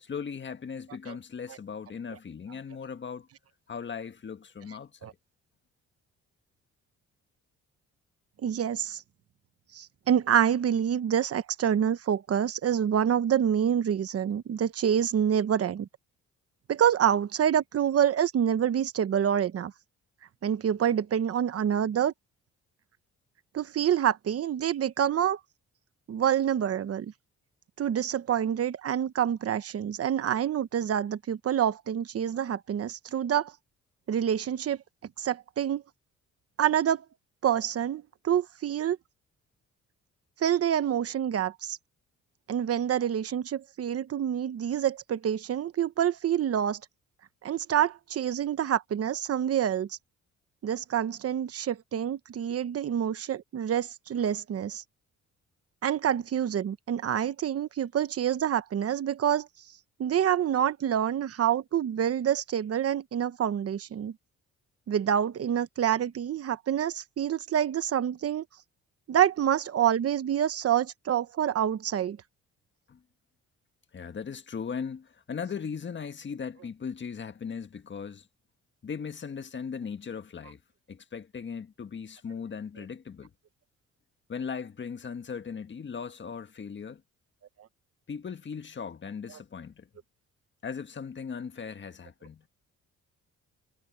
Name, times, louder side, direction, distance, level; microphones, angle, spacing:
voice 1, 0.0-3.3 3.7-5.1 72.9-73.0 73.9-78.3 78.8-80.6 80.9-83.3 84.3-87.0 88.1-89.9 90.6-92.4, left 6 dB, 40° left, 1.6 m, -38 dB
voice 2, 8.4-9.0 9.7-15.9 16.7-19.7 20.4-22.1 23.5-25.4 26.1-27.1 27.8-33.5 34.1-34.8 35.2-35.8 36.6-37.0 37.4-39.0 40.4-41.8 42.5-46.8 47.4-50.0 50.6-54.8 55.8-59.5 60.0-64.1 64.9-68.4 69.1-72.2, right 9 dB, 50° right, 1.1 m, -27 dB
cardioid pair, 90°, 30 cm